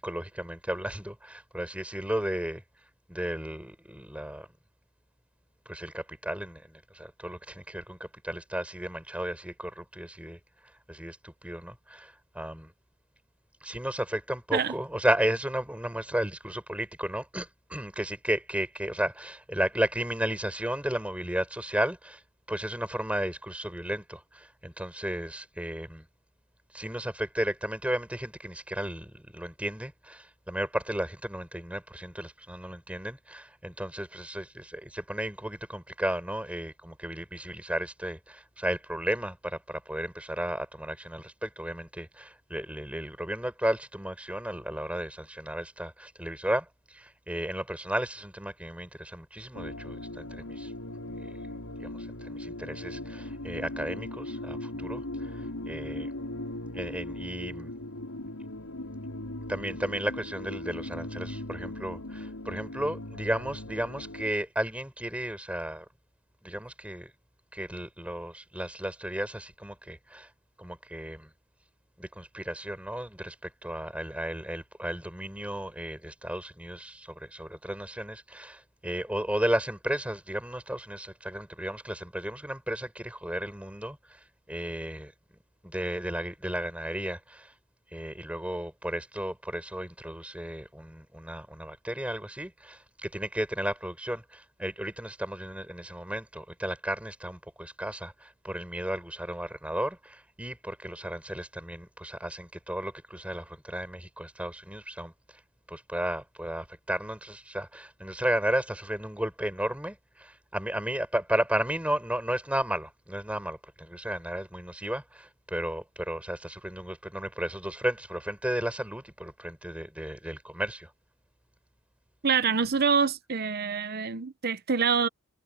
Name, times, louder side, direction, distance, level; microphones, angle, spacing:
voice 1, 0.0-2.6 3.1-4.5 5.6-10.4 10.9-12.7 13.6-22.2 22.5-26.0 26.7-50.7 51.2-51.3 51.8-56.1 56.7-57.7 59.5-65.8 66.4-67.1 67.5-70.3 70.6-71.3 72.0-85.1 85.6-87.5 87.9-105.1 105.7-120.9, right 1 dB, 5° right, 6.4 m, -34 dB
sound 1, 49.5-64.3, left 1 dB, 90° left, 5.4 m, -39 dB
voice 2, 122.2-125.1, right 6 dB, 45° right, 0.7 m, -26 dB
head